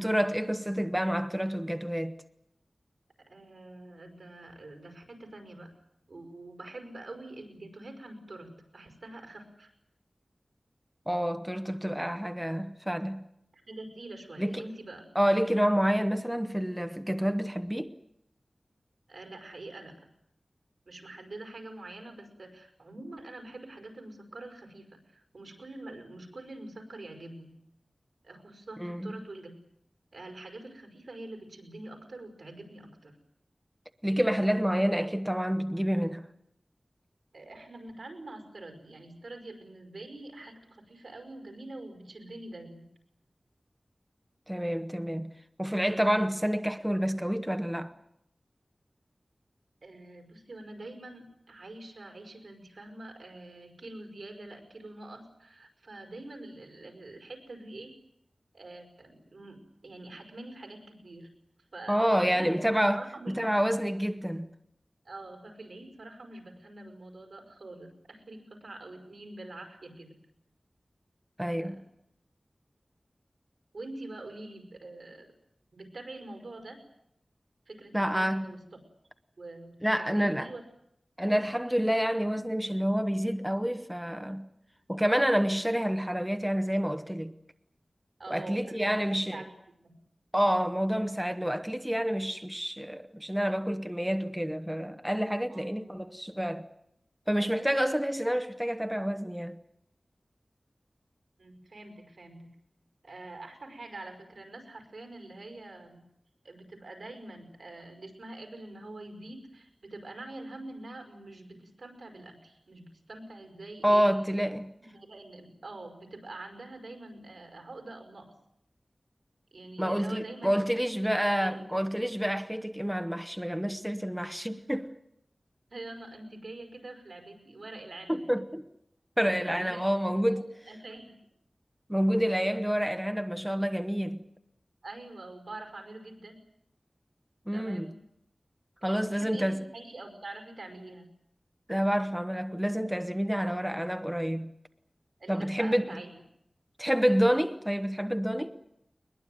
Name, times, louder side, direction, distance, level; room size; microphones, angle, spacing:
voice 1, 0.0-2.2 11.1-13.3 14.4-14.7 15.1-17.9 28.8-29.2 34.0-36.2 44.5-45.3 45.6-47.9 61.9-64.5 71.4-71.8 77.9-78.5 79.8-80.5 81.2-84.5 84.9-87.3 88.3-89.4 90.3-96.7 97.3-99.6 113.8-114.7 119.8-124.9 128.1-128.6 129.2-130.5 131.9-134.3 137.5-137.9 138.8-139.7 141.7-144.5 145.3-146.0 146.8-148.5, equal, 5° right, 1.1 m, -28 dB
voice 2, 3.3-5.7 6.1-9.7 13.5-15.0 19.1-19.9 20.9-27.5 28.2-29.5 30.1-33.1 37.3-42.9 49.8-58.0 58.5-61.3 61.7-62.5 62.9-63.3 65.0-70.2 71.4-71.8 73.7-75.3 75.7-76.8 77.7-78.6 79.4-80.6 88.2-89.0 89.3-89.5 89.8-90.0 95.5-96.0 101.4-102.5 103.0-106.0 106.4-114.1 114.9-118.3 119.5-120.5 121.0-121.1 121.4-121.7 125.7-128.2 129.2-131.1 134.8-136.4 137.5-137.9 138.8-141.1 145.2-146.2, right 2 dB, 85° right, 5.4 m, -45 dB
21.5 x 21.0 x 9.4 m
wide cardioid pair, 75°, 0 cm